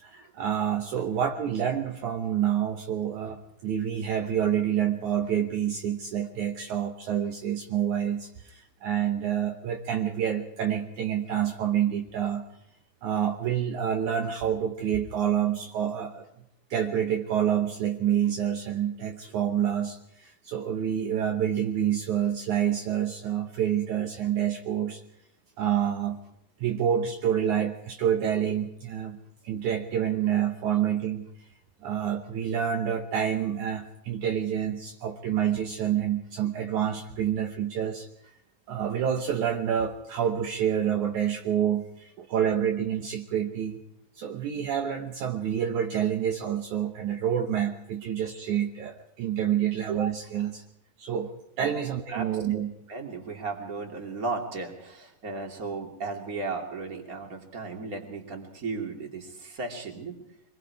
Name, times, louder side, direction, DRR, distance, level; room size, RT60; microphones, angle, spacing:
voice 1, 0.0-12.4 13.0-16.3 16.7-25.0 25.6-26.2 26.6-29.2 29.4-31.3 31.8-38.3 38.7-43.8 44.1-50.6 51.0-52.7, right 9 dB, 75° right, 3 dB, 1.7 m, -28 dB
voice 2, 52.9-60.1, right 3 dB, 25° right, 2 dB, 2.5 m, -35 dB
25.5 x 22.0 x 4.8 m, 0.77 s
omnidirectional pair, 5.1 m